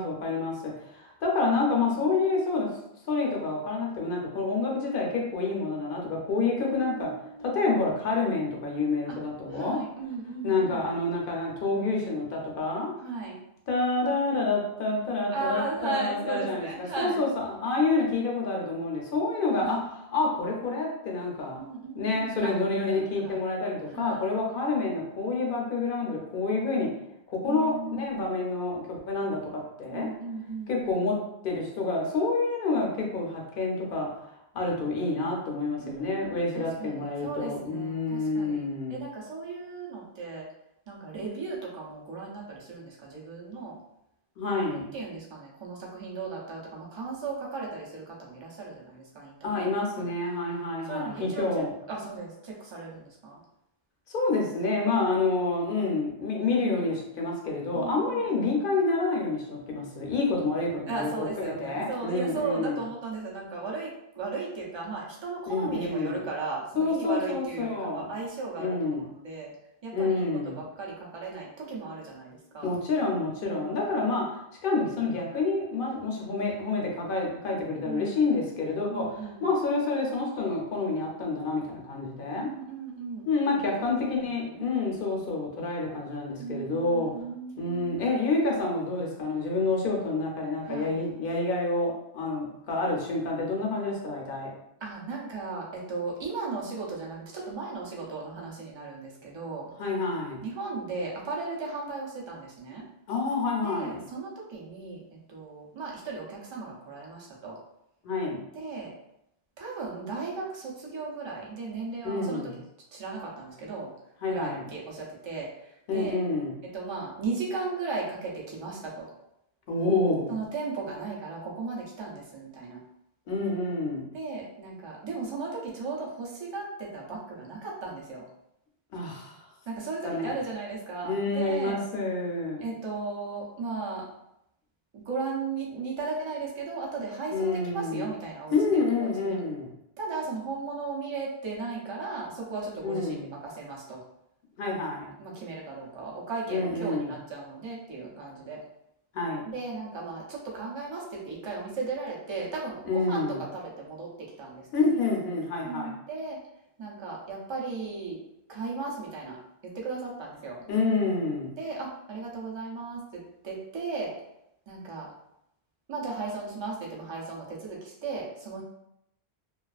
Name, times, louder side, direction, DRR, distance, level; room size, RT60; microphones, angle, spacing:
voice 1, 0.0-2.7 3.1-7.1 7.4-9.8 10.4-12.9 13.7-19.8 20.1-21.6 21.9-26.9 27.3-30.1 30.7-31.1 31.4-34.1 34.5-39.0 44.4-44.8 49.4-51.7 54.1-62.8 65.5-66.2 66.8-68.1 68.6-69.0 69.9-70.6 72.6-74.3 74.6-82.5 83.3-87.1 87.6-94.5 99.8-100.4 103.1-104.0 108.0-108.4 112.0-112.5 114.2-114.6 115.9-116.5 119.7-120.3 123.3-124.1 128.9-129.4 130.0-130.4 131.0-132.6 137.3-138.1 138.5-139.7 142.8-143.2 144.6-145.1 146.5-147.1 149.1-149.4 152.8-153.4 154.7-155.9 160.7-161.5, left 3 dB, 60° left, -1 dB, 0.7 m, -28 dB
voice 2, 6.7-7.7 9.1-9.2 9.5-10.8 13.0-13.4 14.1-14.2 15.3-17.2 19.5-19.8 21.5-22.5 22.9-23.4 23.9-24.3 27.5-28.4 29.9-30.9 35.8-38.6 38.9-40.5 40.9-43.8 44.7-49.6 50.8-53.4 57.7-58.2 60.9-69.5 69.8-72.8 73.4-73.7 77.8-78.2 78.9-79.5 82.4-85.0 86.4-88.1 90.7-91.0 94.8-99.7 100.4-102.9 103.6-107.6 108.5-108.9 109.6-112.4 112.9-113.9 114.3-116.2 116.7-119.1 120.3-122.8 124.1-128.2 129.7-131.8 132.6-134.1 134.9-139.4 140.0-144.0 145.2-148.6 149.4-154.1 154.4-154.7 155.6-156.4 156.8-158.2 158.5-159.4 159.6-160.6 161.6-164.1 164.7-165.1 165.9-168.6, right 4 dB, 35° right, -3 dB, 0.5 m, -36 dB
2.4 x 2.3 x 2.3 m, 0.80 s
omnidirectional pair, 1.1 m